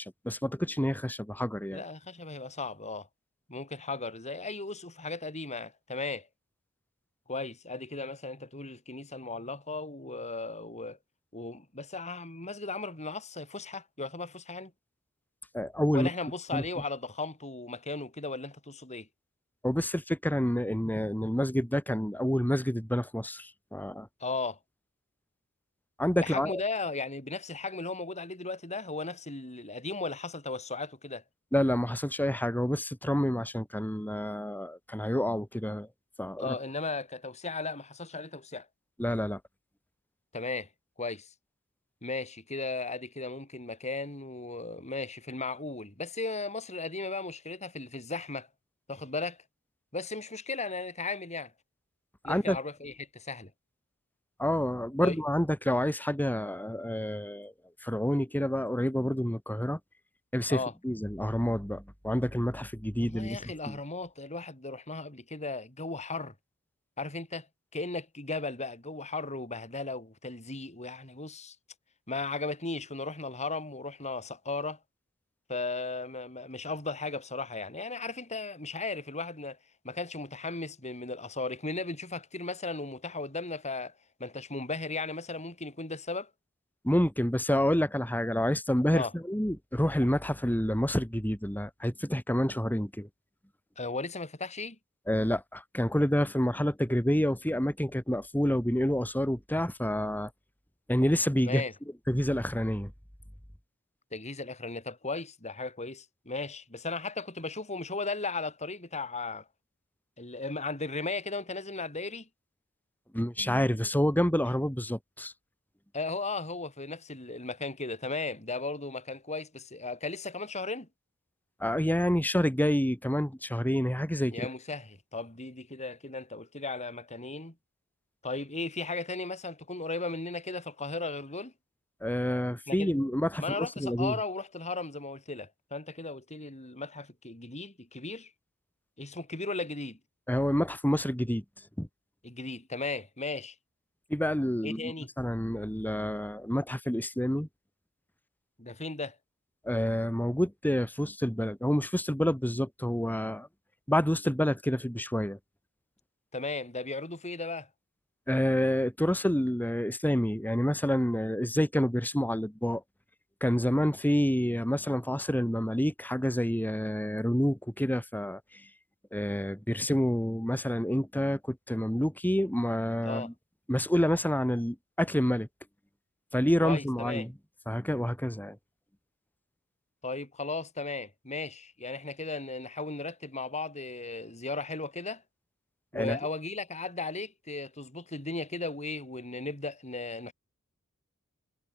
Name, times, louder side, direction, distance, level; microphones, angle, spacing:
voice 1, 0.0-1.8 15.5-16.1 16.5-16.6 19.6-24.1 26.0-26.6 31.5-35.9 36.2-36.5 39.0-39.4 52.2-52.6 54.4-57.5 57.8-59.8 60.3-63.4 63.7-63.8 86.8-93.1 95.1-100.3 100.9-101.6 102.1-102.9 113.1-115.3 121.6-124.5 132.0-134.2 140.3-141.4 141.8-141.9 144.1-147.5 149.6-153.5 153.9-155.4 158.3-162.8 163.4-168.4 169.1-173.3 173.7-175.5 176.3-177.3 177.7-178.6 185.9-186.2, equal, 10° left, 3.1 m, -28 dB
voice 2, 1.7-3.1 3.5-6.3 7.3-11.0 11.3-14.7 15.9-19.1 24.2-24.6 26.2-31.2 36.4-38.7 40.3-40.7 41.0-41.3 42.0-48.5 48.9-49.4 49.9-51.5 52.2-53.5 55.0-55.2 60.5-60.7 63.0-66.3 67.0-67.5 67.7-71.5 72.1-74.8 75.5-79.6 79.8-83.9 84.2-86.3 88.9-89.1 93.8-94.8 101.5-101.7 104.1-109.4 110.2-112.3 115.9-120.9 124.3-127.5 128.2-131.5 132.7-132.9 133.4-138.3 139.0-140.0 142.2-143.5 144.6-145.1 148.6-149.2 156.3-157.7 173.0-173.3 176.6-177.2 180.0-185.2 185.9-190.3, left 3 dB, 30° left, 6.7 m, -36 dB
head